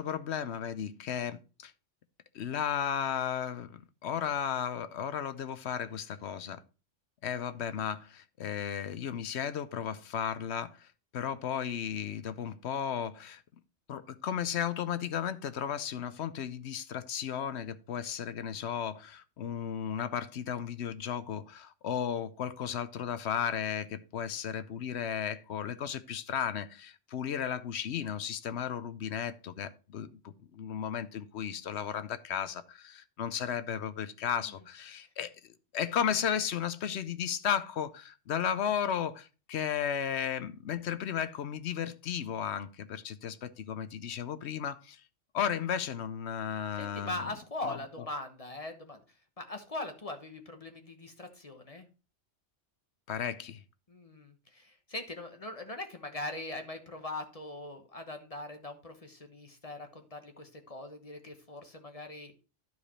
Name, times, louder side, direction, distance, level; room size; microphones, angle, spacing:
voice 1, 0.0-1.7 2.3-6.6 7.2-13.4 13.9-45.0 45.3-47.2 47.7-47.8 53.1-53.6, left 8 dB, 70° left, 0.9 m, -34 dB
voice 2, 46.8-49.0 49.4-51.9 53.9-62.3, left 2 dB, 30° left, 1.2 m, -41 dB
11.5 x 5.0 x 4.2 m
omnidirectional pair, 1.2 m